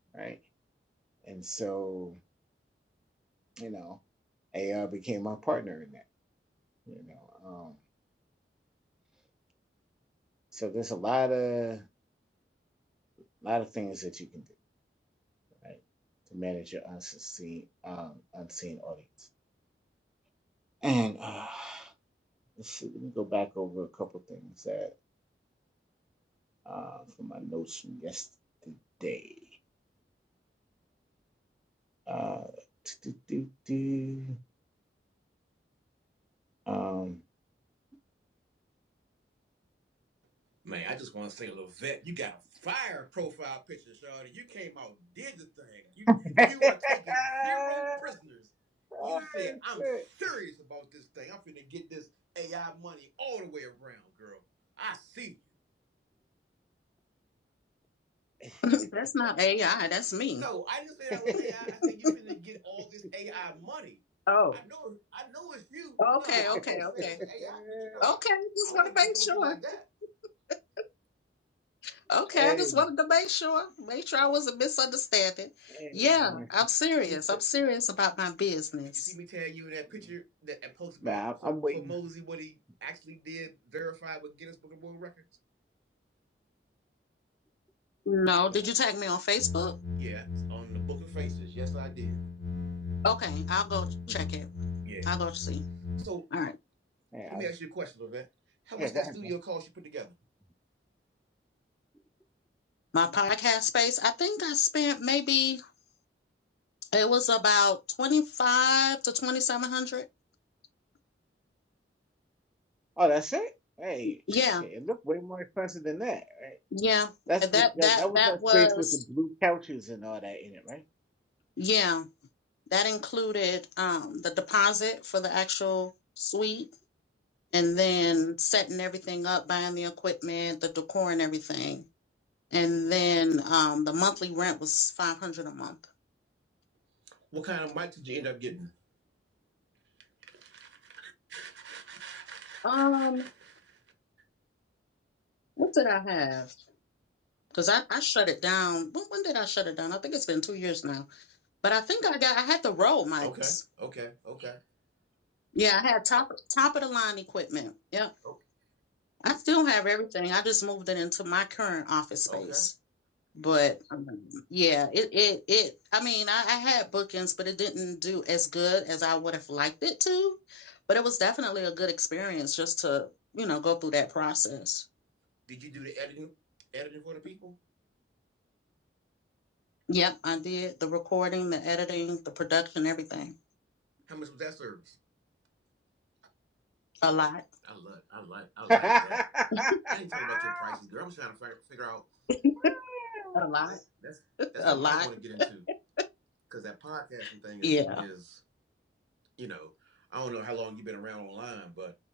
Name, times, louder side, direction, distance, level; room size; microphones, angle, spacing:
voice 1, 1.3-2.2 3.6-4.0 4.5-6.0 6.9-7.8 10.5-11.9 13.4-14.4 15.6-15.8 16.3-19.0 20.8-21.9 22.6-24.9 26.7-28.3 28.6-28.8 29.0-29.3 32.1-34.4 36.7-37.2 46.1-48.1 48.9-50.0 58.4-58.6 61.3-61.5 63.2-63.4 66.7-66.8 67.4-68.1 72.3-72.8 75.7-76.5 77.1-77.4 81.0-81.9 88.5-88.6 94.1-94.3 97.1-97.4 98.8-99.2 113.0-113.5 113.8-116.6 117.3-120.8 188.7-190.8 192.6-193.4, right 1 dB, 5° right, 0.3 m, -32 dB
voice 2, 40.6-46.1 46.5-47.0 47.4-48.5 49.0-49.8 50.2-52.1 52.4-54.4 54.8-55.4 60.4-64.0 64.5-68.2 68.6-69.8 78.8-85.1 90.0-92.2 94.8-95.1 96.0-96.3 97.3-98.3 98.7-100.1 137.1-138.7 140.2-143.8 153.2-154.6 158.2-158.3 162.3-162.7 175.5-176.3 176.7-177.5 184.1-185.0 187.7-189.1 189.9-192.0 193.7-194.2 194.5-195.6 196.5-198.4 199.4-201.9, right 4 dB, 85° right, 0.6 m, -41 dB
voice 3, 58.6-60.4 62.0-62.1 64.3-64.6 66.0-67.2 68.0-69.6 71.8-79.1 88.1-89.7 93.0-94.5 95.1-95.6 96.3-96.5 102.9-105.7 106.9-110.0 114.3-114.7 116.7-117.1 117.4-118.8 121.6-122.1 122.7-125.9 126.2-126.7 127.5-131.8 132.5-135.8 142.6-143.3 145.6-146.5 147.5-151.0 151.6-153.6 155.5-156.2 156.5-158.1 159.2-162.7 163.3-173.1 173.3-174.8 179.9-183.3 187.0-187.4 189.5-189.6 192.4-192.7 193.3-193.8 194.6-195.1 197.2-197.3 197.6-198.0, left 5 dB, 65° left, 0.4 m, -27 dB
sound 1, 89.4-96.0, left 5 dB, 90° left, 1.0 m, -36 dB
3.7 x 2.1 x 2.8 m
head